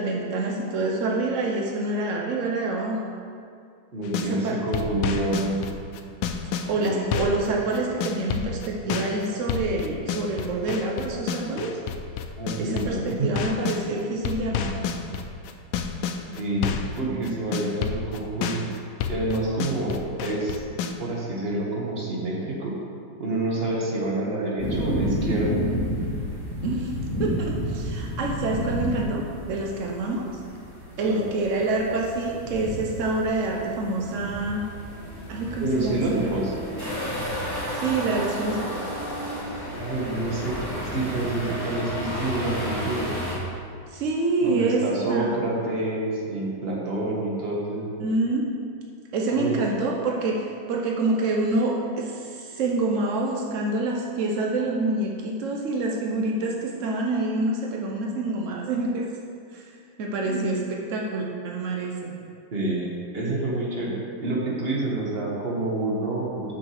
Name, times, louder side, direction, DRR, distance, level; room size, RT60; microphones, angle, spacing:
voice 1, 0.0-3.0 4.2-4.6 6.7-11.7 12.6-14.8 26.6-26.9 27.2-30.4 31.0-34.6 35.3-36.3 37.7-38.7 43.9-45.4 48.0-48.4 49.1-59.1 59.5-59.7 60.0-62.1, right 2 dB, 75° right, 0 dB, 0.7 m, -27 dB
voice 2, 3.9-5.6 6.8-7.0 12.3-13.3 16.3-18.6 19.1-20.6 21.0-22.8 23.2-25.6 31.1-31.2 35.6-36.5 39.8-43.1 44.4-47.9 49.3-49.6 60.2-60.5 62.5-63.9 64.2-66.5, right 2 dB, 35° right, -3 dB, 1.4 m, -28 dB
sound 1, 4.0-4.3 4.7-13.8 14.3-17.0 17.2-20.9, left 7 dB, 85° left, 1.4 m, -29 dB
sound 2, 24.6-43.3, equal, 10° left, 1.9 m, -31 dB
6.2 x 5.9 x 6.3 m, 2.3 s
omnidirectional pair, 2.2 m